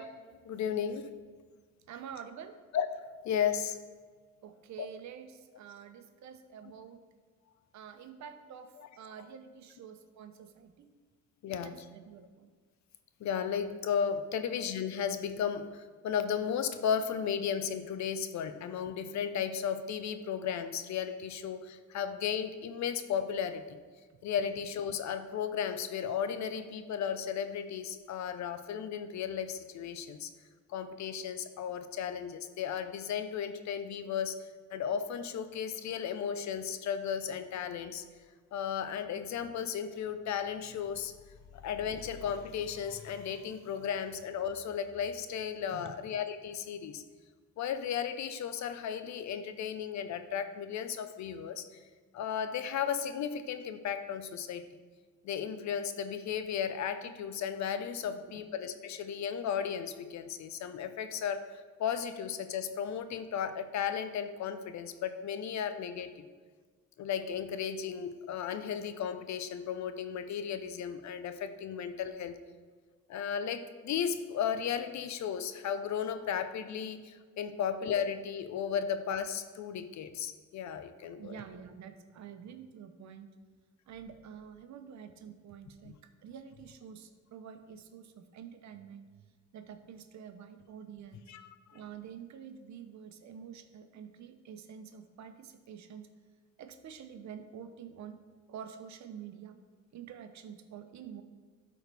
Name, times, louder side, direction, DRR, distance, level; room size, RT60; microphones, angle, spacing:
voice 1, 0.4-1.1 2.7-3.8 4.8-4.9 11.4-11.8 13.2-23.8 24.2-30.3 30.7-34.4 34.7-38.0 38.5-41.1 41.5-47.0 47.6-51.6 52.1-54.7 55.2-61.5 61.8-66.2 67.0-72.4 73.1-81.4 85.8-85.9 91.3-91.5, left 8 dB, 65° left, 10 dB, 0.7 m, -35 dB
voice 2, 1.9-2.6 4.4-7.0 7.7-10.9 11.5-12.5 14.3-14.4 45.7-45.9 58.1-58.4 81.1-83.3 83.9-86.0 86.2-89.3 89.5-91.3 91.7-96.1 96.6-98.2 98.5-99.6 99.9-101.2, right 8 dB, 65° right, 8 dB, 0.8 m, -48 dB
12.5 x 4.3 x 3.4 m, 1.5 s
cardioid pair, 90°, 30 cm